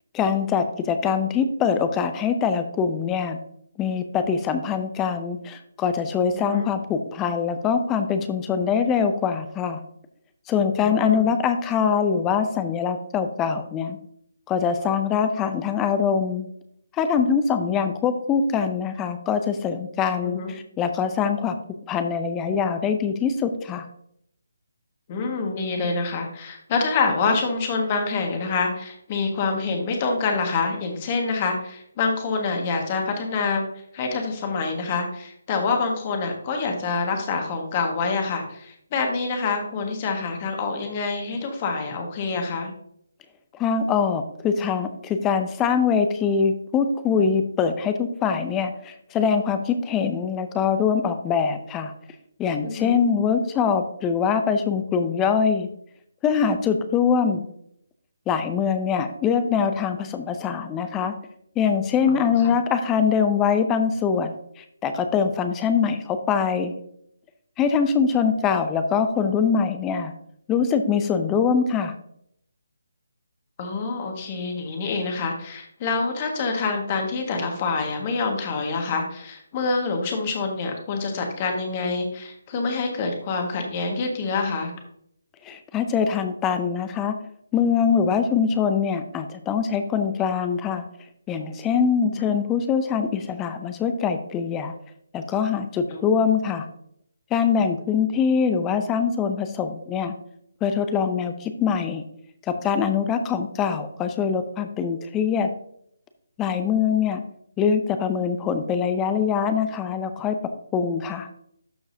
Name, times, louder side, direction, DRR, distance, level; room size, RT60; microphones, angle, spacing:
voice 1, 0.1-3.4 3.8-9.8 10.5-14.0 14.5-16.5 16.9-21.6 21.9-23.9 43.5-51.9 52.4-55.7 56.2-57.4 58.3-61.1 61.6-66.8 67.6-70.1 70.5-71.9 85.4-87.1 87.5-90.8 91.3-94.7 95.1-96.7 97.3-100.1 100.6-102.0 102.5-105.5 106.4-107.2 107.6-110.4 110.7-111.3, left 6 dB, 15° left, 8 dB, 0.5 m, -23 dB
voice 2, 6.3-6.7 10.8-11.3 20.2-20.5 25.1-33.7 33.9-42.7 52.6-53.0 62.1-62.5 73.6-84.7 92.1-92.3 95.9-96.1, left 4 dB, 30° left, 3 dB, 1.6 m, -26 dB
12.5 x 4.8 x 2.7 m, 0.69 s
figure-of-eight pair, 150°, 0 cm